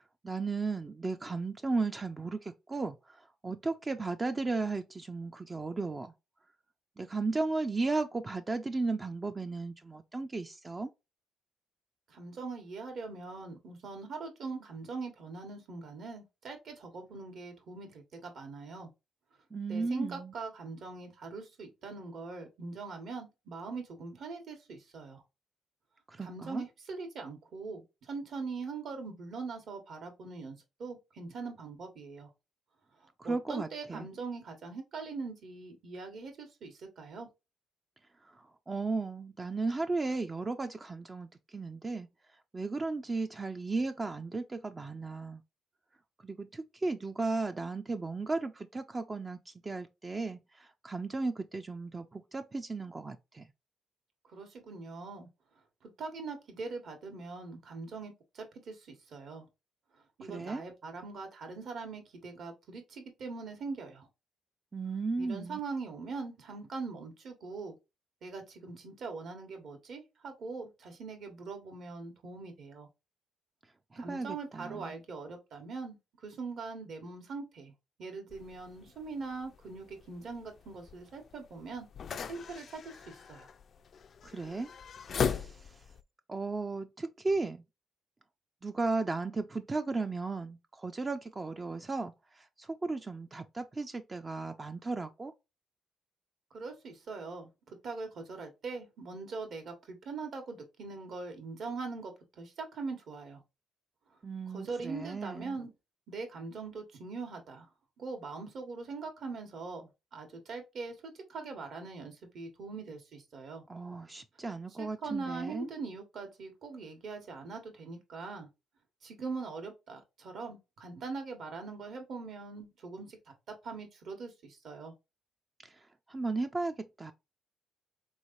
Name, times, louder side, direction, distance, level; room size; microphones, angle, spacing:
voice 1, 0.2-6.1 7.0-10.9 19.5-20.3 26.1-26.6 33.2-34.1 38.2-42.1 42.5-45.4 46.2-53.4 60.2-60.6 64.7-65.6 73.9-75.0 84.2-84.7 85.1-85.8 86.3-87.6 88.6-95.3 104.2-105.6 113.7-115.7 125.6-125.8 126.1-127.1, right 3 dB, 25° right, 0.4 m, -35 dB
voice 2, 12.1-18.9 19.7-25.2 26.2-32.3 33.0-37.3 54.2-55.3 55.8-59.4 60.2-64.1 65.2-67.7 68.2-72.9 74.0-76.0 76.2-77.7 78.0-81.9 82.3-83.5 96.5-97.5 97.8-103.4 104.5-105.7 106.1-107.7 108.0-113.6 114.8-118.5 119.0-123.2 123.5-124.9, right 4 dB, 65° right, 1.3 m, -42 dB
sound 1, 78.3-86.0, left 7 dB, 55° left, 0.3 m, -40 dB
3.8 x 3.1 x 2.5 m
cardioid pair, 90°, 0 cm